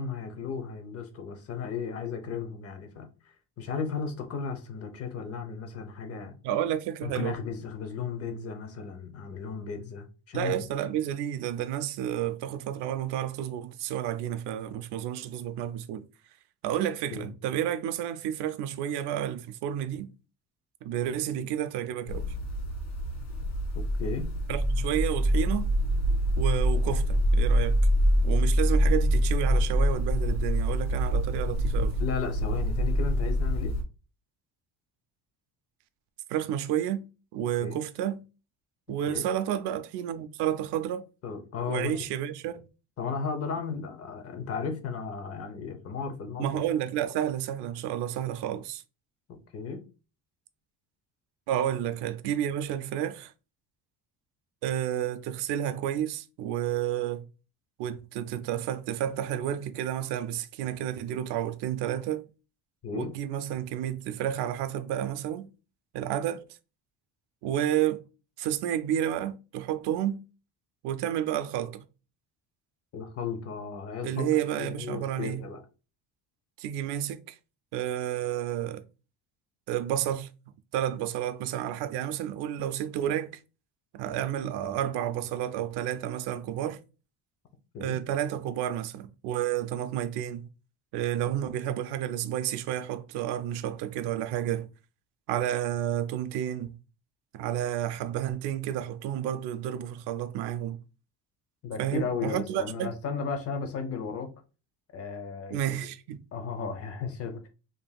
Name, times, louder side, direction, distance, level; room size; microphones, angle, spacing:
voice 1, 0.0-6.3 7.0-10.7 17.1-17.3 21.4-21.5 24.0-24.3 32.0-33.7 37.6-37.8 39.0-39.3 41.2-42.0 43.0-46.6 49.3-49.8 62.8-63.1 72.9-74.3 74.5-75.6 87.7-88.0 101.6-104.3 104.9-105.8 106.3-107.5, left 6 dB, 35° left, 0.7 m, -35 dB
voice 2, 6.4-7.4 10.3-16.0 16.6-20.1 20.8-22.3 24.5-25.7 26.4-27.8 28.2-32.0 36.3-37.0 37.3-38.2 38.9-41.0 41.7-42.7 46.4-48.8 51.5-53.3 54.6-57.3 57.8-62.3 62.9-65.5 65.9-66.4 67.4-68.0 68.4-70.2 70.8-71.8 74.0-75.5 76.6-77.3 77.7-78.8 79.7-80.3 80.7-83.3 83.9-86.8 87.8-90.5 90.9-94.7 95.3-96.8 97.3-100.8 101.8-102.9 105.5-106.2, right 11 dB, 70° right, 0.6 m, -31 dB
sound 1, 22.1-33.8, equal, 75° left, 1.7 m, -25 dB
5.2 x 2.9 x 2.3 m
cardioid pair, 165°, 41 cm